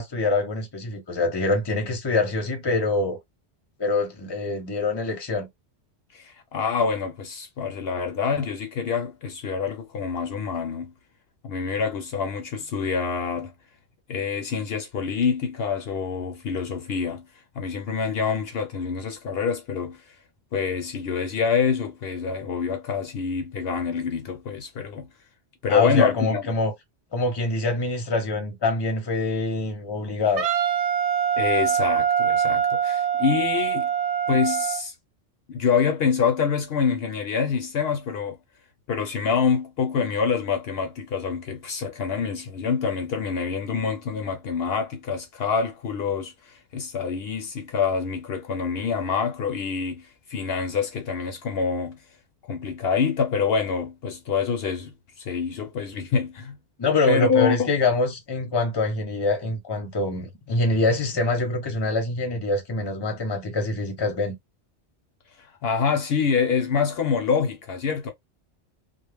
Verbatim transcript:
estudiar algo en específico. O sea, te dijeron, tiene que estudiar sí o sí, pero, pero eh, dieron elección. Ah, bueno, pues, parce, la verdad, yo sí quería estudiar algo como más humano. A mí me hubiera gustado mucho estudiar eh, ciencias políticas o filosofía. A mí siempre me han llamado mucho la atención esas carreras, pero pues si yo decía eso, pues eh, obvio acá sí pegaban el grito, pues, pero, pero Ah, o bueno, sea, al como, final. como, como quien dice administración también fue obligado. Exacto, exacto. Y pues yo había pensado tal vez como en ingeniería de sistemas, pero, pero sí me daba un poco de miedo las matemáticas, aunque pues acá en administración también terminé viendo un montón de matemáticas, cálculos, estadísticas, microeconomía, macro y finanzas, que también es como complicadita, pero bueno, pues todo eso se, se hizo pues bien. No, pero lo peor es que, Pero digamos, en cuanto a ingeniería, en cuanto a ingeniería de sistemas, yo creo que es una de las ingenierías que menos matemáticas y físicas ven. ajá, sí, e- es más como lógica, ¿cierto?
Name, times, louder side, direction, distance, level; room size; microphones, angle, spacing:
voice 1, 0.0-3.2 3.8-5.5 25.7-26.7 27.1-30.5 56.8-64.4, left 3 dB, 25° left, 0.7 m, -25 dB
voice 2, 6.1-10.9 11.4-13.5 14.1-17.3 17.6-20.0 20.5-25.1 25.6-26.5 31.4-33.9 34.3-34.9 35.5-38.4 38.9-52.0 52.5-56.6 57.1-57.7 65.6-68.1, left 6 dB, 65° left, 0.8 m, -26 dB
Wind instrument woodwind instrument, 30.4-34.8, right 8 dB, 80° right, 0.9 m, -23 dB
2.2 x 2.1 x 3.2 m
omnidirectional pair, 1.2 m